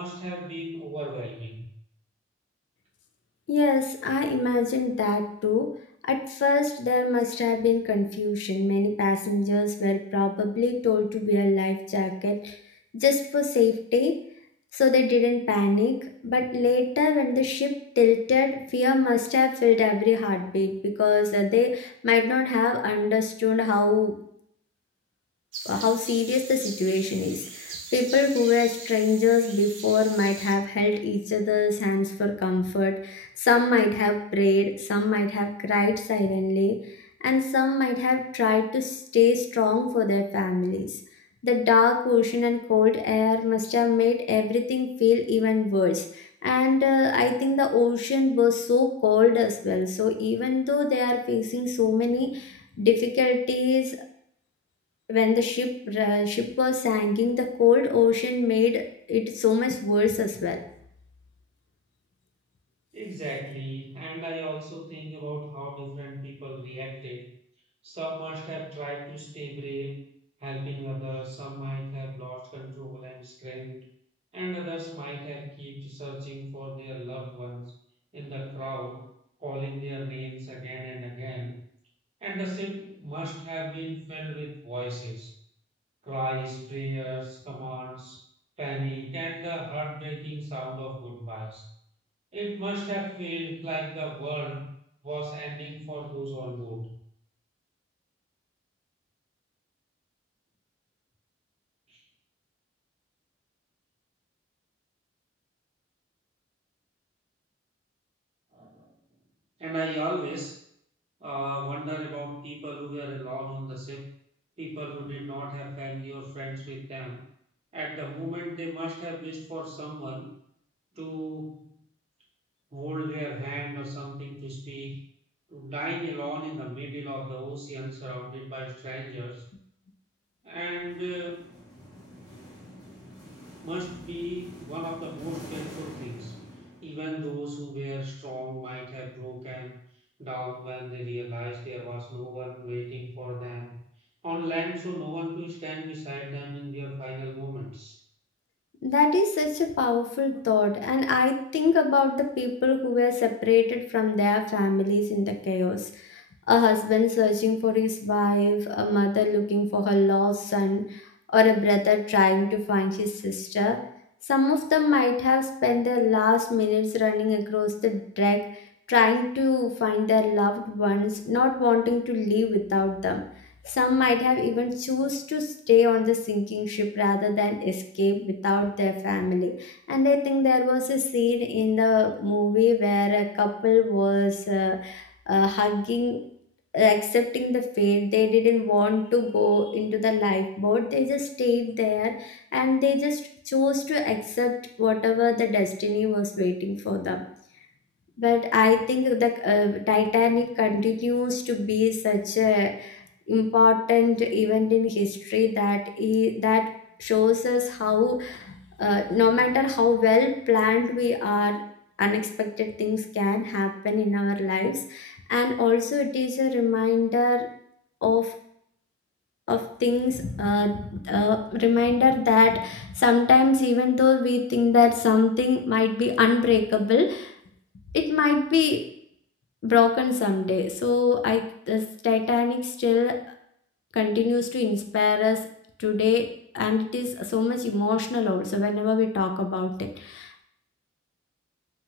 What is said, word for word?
must have been overwhelming. Yes, I imagined that too. At first, there must have been confusion. Many passengers were probably told to wear life jacket just for safety, so they didn't panic. But later, when the ship tilted, fear must have filled every heartbeat because uh, they might not have understood how how serious the situation is. People who were strangers before might have held each other's hands for comfort. Some might have prayed, some might have cried silently, and some might have tried to stay strong for their families. The dark ocean and cold air must have made everything feel even worse. And uh, I think the ocean was so cold as well. So, even though they are facing so many difficulties, when the ship uh, ship was sinking, the cold ocean made it so much worse as well. Exactly. And I also think about how different people reacted. Some must have tried to stay brave, helping others. Some might have lost control and screamed, and others might have kept searching for their loved ones in the crowd, calling their names again and again. And the ship must have been filled with voices, cries, prayers, commands, panic, and the heartbreaking sound of goodbyes. It must have felt like the world was ending for those on board. And I always uh, wonder about people who were alone on the ship, people who did not have family or friends with them. At the moment, they must have wished for someone to hold their hand or something to speak. Dying alone in the middle of the ocean, surrounded by strangers, and uh, must be one of the most painful things. Even those who were strong might have broken down when they realized there was no one waiting for them on land, so no one to stand beside them in their final moments. That is such a powerful thought, and I think about the people who were separated from their families in the chaos. A husband searching for his wife, a mother looking for her lost son, or a brother trying to find his sister. Some of them might have spent their last minutes running across the deck trying to find their loved ones, not wanting to leave without them. Some might have even choose to stay on the sinking ship rather than escape without their family. And I think there was a scene in the movie where a couple was uh, uh, hugging, accepting the fate. They didn't want to go into the lifeboat. They just stayed there and they just chose to accept whatever the destiny was waiting for them. But I think the uh, Titanic continues to be such a important event in history that i- that shows us how uh, no matter how well planned we are, unexpected things can happen in our lives. And also it is a reminder of of things, uh, uh, reminder that sometimes even though we think that something might be unbreakable, it might be broken someday. So I the Titanic still continues to inspire us today, and it is so much emotional also whenever we talk about it.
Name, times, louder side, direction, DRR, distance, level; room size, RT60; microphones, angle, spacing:
voice 1, 0.0-1.6 62.9-67.3 67.8-70.1 70.4-73.9 74.3-77.7 78.1-79.1 79.4-81.6 82.2-85.3 86.0-88.2 88.6-91.7 92.3-94.7 95.0-96.9 101.9-102.0 108.5-108.9 109.6-110.5 111.2-114.0 114.6-117.2 117.7-120.3 120.9-121.8 122.7-125.0 125.5-129.5 130.4-131.4 133.6-136.4 136.8-139.8 140.2-143.8 144.2-148.0, right 1 dB, 35° right, -3 dB, 0.7 m, -35 dB
voice 2, 3.5-5.7 6.1-12.6 13.0-14.1 14.7-16.0 16.2-24.2 25.7-36.8 37.2-40.9 41.4-54.0 55.1-58.8 59.1-60.6 148.8-155.8 156.1-156.2 156.5-161.0 161.3-163.8 164.3-168.4 168.9-173.2 173.6-186.2 186.7-193.2 193.5-194.5 194.8-197.2 198.2-203.0 203.3-206.6 207.0-211.6 212.0-217.5 218.0-218.3 219.5-227.3 227.9-228.8 229.6-233.1 234.0-235.4 235.8-236.3 236.5-239.7 240.0-240.4, left 4 dB, 70° left, 6 dB, 0.3 m, -23 dB
sound 1, 25.5-30.5, right 5 dB, 85° right, 0.4 m, -40 dB
sound 2, 130.8-137.3, equal, 20° left, 0.6 m, -46 dB
2.9 x 2.3 x 2.8 m, 0.68 s
head